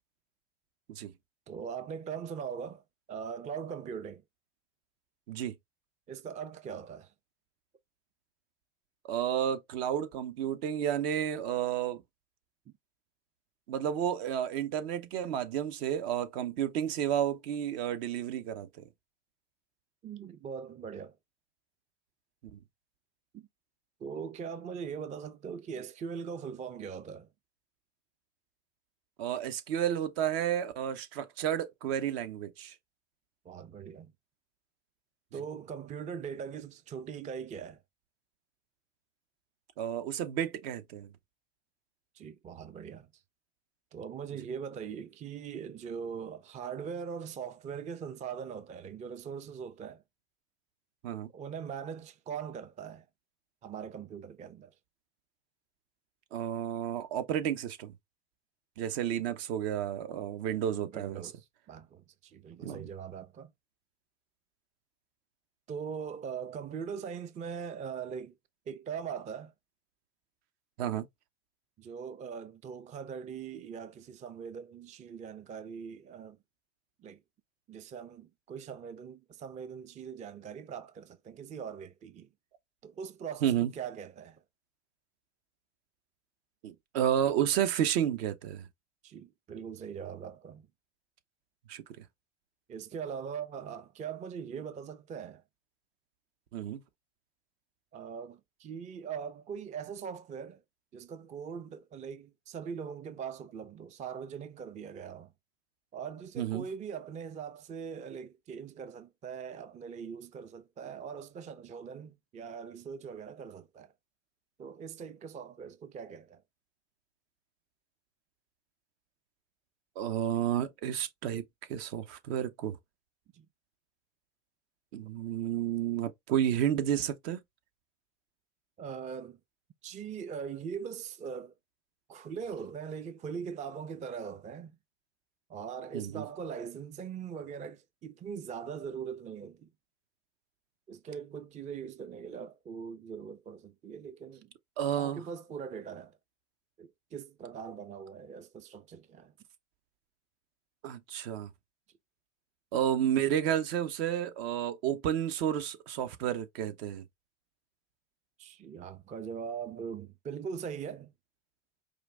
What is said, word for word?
जी। तो आपने एक टर्म सुना होगा, क्लाउड कंप्यूटिंग। जी। इसका अर्थ क्या होता है? क्लाउड कंप्यूटिंग यानी अ, मतलब वो इंटरनेट के माध्यम से कंप्यूटिंग सेवाओं की डिलीवरी कराते हैं। बहुत बढ़िया। हम्म। तो क्या आप मुझे ये बता सकते हो कि एसक्यूएल का फुल फॉर्म क्या होता है? एसक्यूएल होता है स्ट्रक्चर्ड क्वेरी लैंग्वेज। बहुत बढ़िया। तो कंप्यूटर डेटा की सबसे छोटी इकाई क्या है? उसे बिट कहते हैं। जी, बहुत बढ़िया। तो अब मुझे जी। ये बताइए कि जो हार्डवेयर और सॉफ्टवेयर के संसाधन होते हैं, लाइक जो रिसोर्सेज होते हैं, हाँ। उन्हें मैनेज कौन करता है हमारे कंप्यूटर के अंदर? ऑपरेटिंग सिस्टम, जैसे लिनक्स हो गया, विंडोज होता है विंडोज, वैसे। मैकओएस। जी, बिल्कुल हाँ। सही जवाब है आपका। तो कंप्यूटर साइंस में लाइक एक टर्म आता है हाँ हाँ। जो अ, धोखाधड़ी या किसी संवेदनशील जानकारी, लाइक जिससे हम कोई संवेदन संवेदनशील जानकारी प्राप्त कर सकते हैं किसी और व्यक्ति की, तो उस प्रोसेस को हम्म। क्या कहता है? अ, उसे फिशिंग कहते हैं। जी, बिल्कुल सही जवाब है आपका। शुक्रिया। इसके अलावा अ, क्या आप मुझे ये बता सकते हैं हम्म। अ, कि अ, कोई ऐसा सॉफ्टवेयर जिसका कोड लाइक सभी लोगों के पास उपलब्ध हो, सार्वजनिक कर दिया गया हो, और जिसे हम्म। कोई भी अपने हिसाब से लाइक चेंज कर सकता है, अपने लिए यूज कर सकता है और उस पर संशोधन या रिसर्च वगैरह कर सकता है, तो इस टाइप के सॉफ्टवेयर को क्या कहते हैं? अ, इस टाइप के सॉफ्टवेयर को जी। हम्म, आप कोई हिंट दे सकते हैं? अ, जी, अ, ये बस अ, खुले होते हैं, लेकिन खुली किताबों की तरह होते हैं, और इस पे हम्म। आपको लाइसेंसिंग वगैरह की इतनी ज्यादा जरूरत नहीं होती। इसके लिए कुछ चीजें यूज करने के लिए आपको जरूरत पड़ सकती है, लेकिन अ, आपके पास पूरा डेटा रहता है, किस प्रकार बना हुआ है या इसका स्ट्रक्चर क्या है। अच्छा। अ, मेरे ख्याल से उसे ओपन सोर्स सॉफ्टवेयर कहते हैं। जी, आपका जवाब बिल्कुल सही है।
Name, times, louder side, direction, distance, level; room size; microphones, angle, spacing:
voice 1, 1.5-4.2 6.1-7.1 12.7-12.8 20.0-21.2 23.3-23.5 24.0-27.3 33.4-34.1 35.3-37.8 42.1-43.1 43.9-50.0 51.3-53.1 53.6-54.7 60.9-61.4 61.7-63.5 65.7-68.3 68.7-69.5 71.8-76.4 77.0-77.2 77.7-82.3 82.8-84.4 89.0-90.7 92.7-95.4 97.9-100.6 100.9-105.3 105.9-113.9 114.6-116.4 123.3-123.5 128.8-129.4 129.8-131.5 132.1-134.8 135.5-139.7 140.9-144.5 144.9-146.2 146.8-149.3 158.4-161.1, right 7 dB, 20° right, 0.5 m, -41 dB
voice 2, 9.1-12.0 13.7-18.8 22.5-22.6 29.2-32.7 39.8-41.1 51.0-51.3 56.3-57.9 58.8-61.2 62.6-62.9 70.8-71.1 83.4-83.7 86.6-88.7 91.7-92.1 96.5-96.8 106.4-106.7 120.0-121.4 121.7-122.8 124.9-127.4 135.9-136.2 144.8-145.2 150.8-151.5 152.7-157.0, right 10 dB, 60° right, 1.0 m, -31 dB
4.9 x 2.6 x 3.2 m
hypercardioid pair, 95°, 35 cm